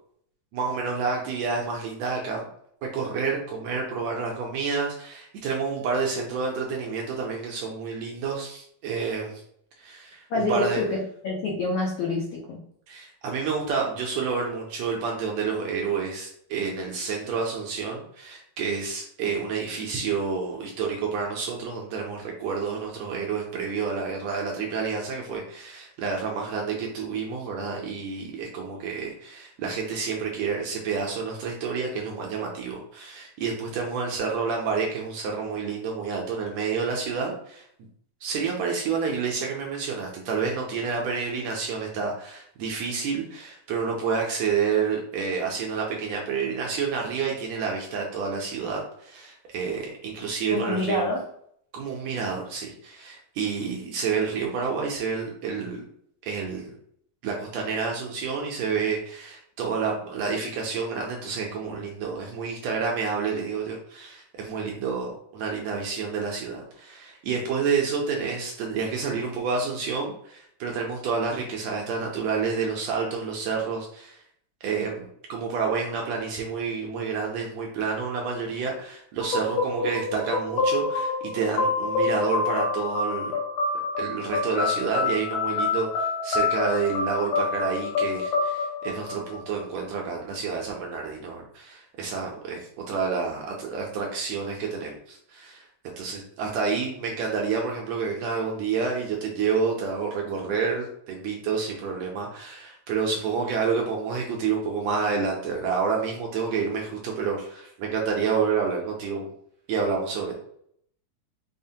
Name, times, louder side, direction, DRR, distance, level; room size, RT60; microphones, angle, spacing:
voice 1, 0.5-2.5 2.8-9.4 9.8-10.8 12.9-37.6 38.2-51.1 51.7-55.8 56.3-56.7 57.2-74.2 74.6-83.3 84.0-109.3 109.7-110.3, right 5 dB, 75° right, -1 dB, 1.6 m, -29 dB
voice 2, 10.3-12.6 50.5-51.2, left 2 dB, 90° left, -3 dB, 1.3 m, -27 dB
sound 1, 79.2-89.9, left 4 dB, 70° left, 1.8 m, -27 dB
5.5 x 2.1 x 2.7 m, 0.67 s
omnidirectional pair, 3.5 m